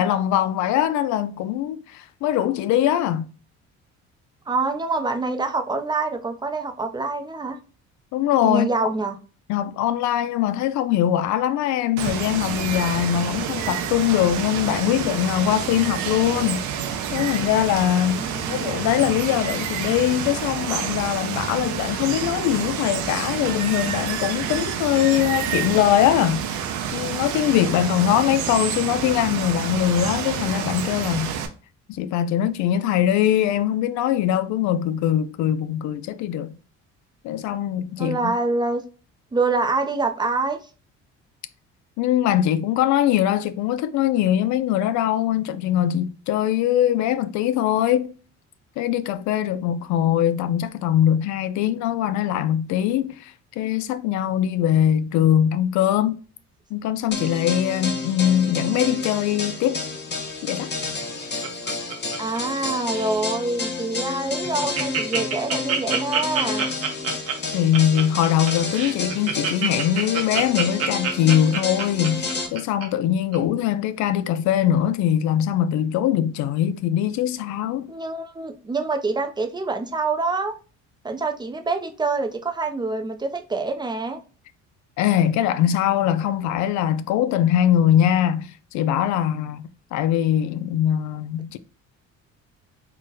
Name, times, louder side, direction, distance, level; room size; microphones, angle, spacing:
voice 1, 0.0-3.3 8.1-8.7 9.5-16.6 17.1-18.2 18.5-26.4 26.9-31.4 31.9-36.5 37.2-38.3 42.0-48.1 48.8-56.2 56.7-59.9 60.4-60.7 67.5-77.9 85.0-91.6, left 11 dB, 75° left, 0.5 m, -22 dB
voice 2, 4.5-7.6 8.4-9.2 18.2-18.7 38.0-38.8 39.3-40.6 62.2-66.6 77.9-80.5 81.0-84.2, right 3 dB, 15° right, 0.5 m, -26 dB
Water, 12.0-31.5, right 8 dB, 80° right, 0.7 m, -28 dB
sound 1, 57.1-72.5, left 3 dB, 35° left, 0.9 m, -30 dB
Laughter, 60.8-62.6 62.8-63.2 63.7-63.8 64.1-64.2 64.4-72.8 73.3-73.4, right 6 dB, 55° right, 1.0 m, -26 dB
3.9 x 2.1 x 3.9 m
cardioid pair, 115°, 29 cm